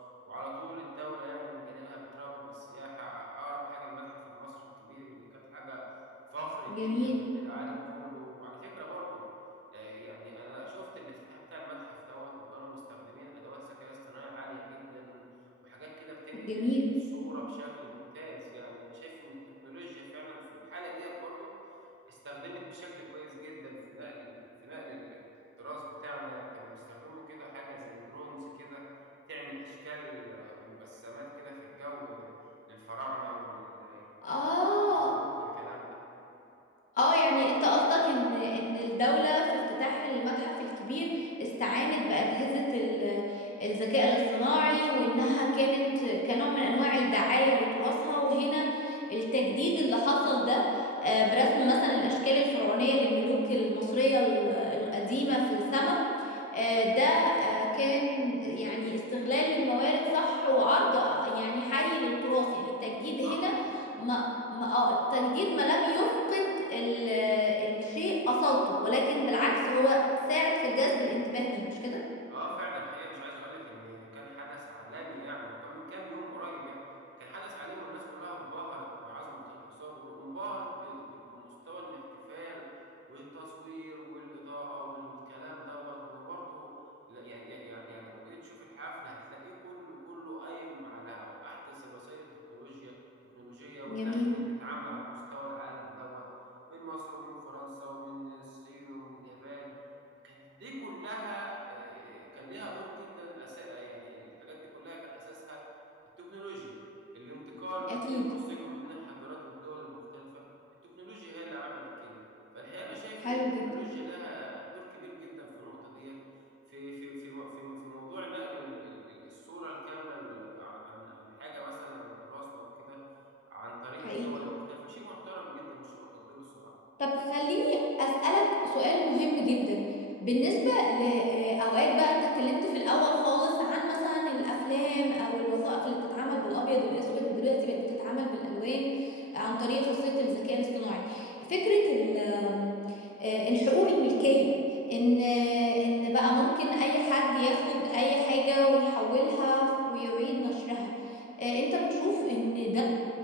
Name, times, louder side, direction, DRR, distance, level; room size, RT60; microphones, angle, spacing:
voice 1, 0.2-5.8 6.3-9.2 9.7-15.2 15.6-19.4 19.6-21.5 22.1-25.2 25.6-28.8 29.3-32.3 32.7-35.9 63.2-63.7 72.3-76.8 77.2-82.6 83.1-86.7 87.1-92.9 93.2-96.3 96.7-99.7 100.2-105.6 106.2-106.8 107.1-110.4 110.8-112.2 112.5-116.2 116.7-123.0 123.5-126.7, right 1 dB, 70° right, -2 dB, 0.7 m, -44 dB
voice 2, 6.7-7.2 16.4-16.8 34.2-35.2 37.0-56.0 56.2-63.5 64.0-64.2 64.5-70.0 70.3-72.0 93.9-94.3 108.1-108.2 113.2-113.7 124.0-124.3 127.0-128.4 128.7-129.8 130.2-144.6 144.9-150.9 151.4-152.8, left 1 dB, 45° left, -2 dB, 0.5 m, -28 dB
3.3 x 2.8 x 4.4 m, 2.8 s
head